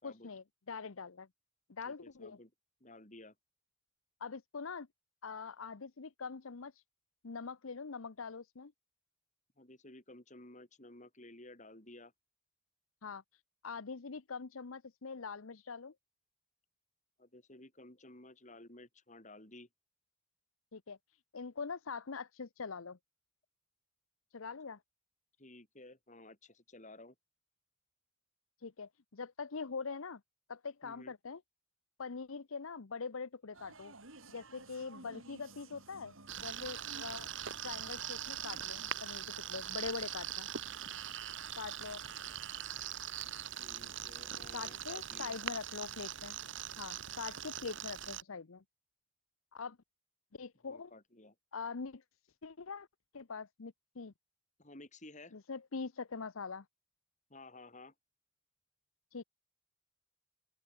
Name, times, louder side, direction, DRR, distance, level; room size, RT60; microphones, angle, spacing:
voice 1, 0.0-1.3 1.7-2.4 4.2-4.9 5.2-6.7 7.2-8.7 13.0-13.2 13.6-15.9 20.7-21.0 21.3-23.0 24.3-24.8 28.6-30.2 30.5-31.4 32.0-33.9 34.3-36.2 36.4-37.3 37.6-40.5 41.6-42.0 44.5-46.4 46.8-48.6 49.5-49.8 50.3-50.9 51.5-52.0 52.4-52.9 53.1-54.1 55.3-56.7 59.1-59.2, left 5 dB, 85° left, 0.8 m, -43 dB
voice 2, 1.8-2.5 2.8-3.3 9.6-12.1 17.2-19.7 25.4-27.2 30.8-31.1 43.6-45.4 50.6-51.3 54.6-55.3 57.3-57.9, left 2 dB, 35° left, 4.0 m, -54 dB
sound 1, 33.5-38.9, right 2 dB, 80° right, 5.5 m, -54 dB
sound 2, 36.3-48.2, right 10 dB, 60° right, 1.6 m, -42 dB
open air
head